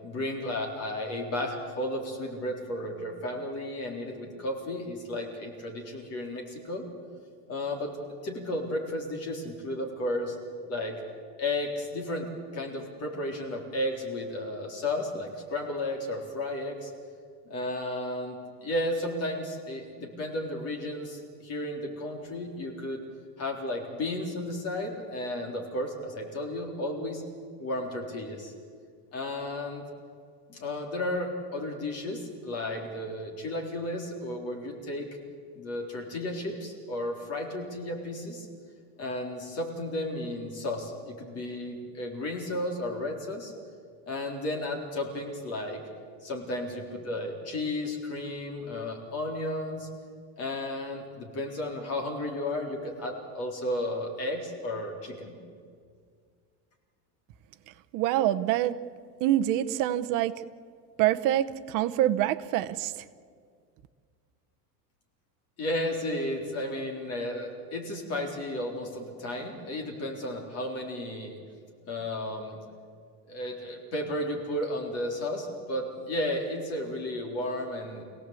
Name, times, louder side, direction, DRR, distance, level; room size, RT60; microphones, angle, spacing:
voice 1, 0.0-6.9 7.5-7.9 8.2-10.4 10.7-11.0 11.4-16.9 17.5-23.0 23.4-27.2 27.6-28.5 29.1-29.8 30.5-35.1 35.5-38.5 39.0-43.5 44.1-45.8 46.2-49.9 50.4-55.4 65.6-71.4 71.9-72.6 73.3-78.0, left 1 dB, 30° left, 1 dB, 4.0 m, -33 dB
voice 2, 57.9-58.7 59.2-60.3 61.0-63.0, right 13 dB, 40° right, 11 dB, 0.9 m, -25 dB
27.0 x 17.5 x 8.4 m, 2.1 s
cardioid pair, 170°, 47 cm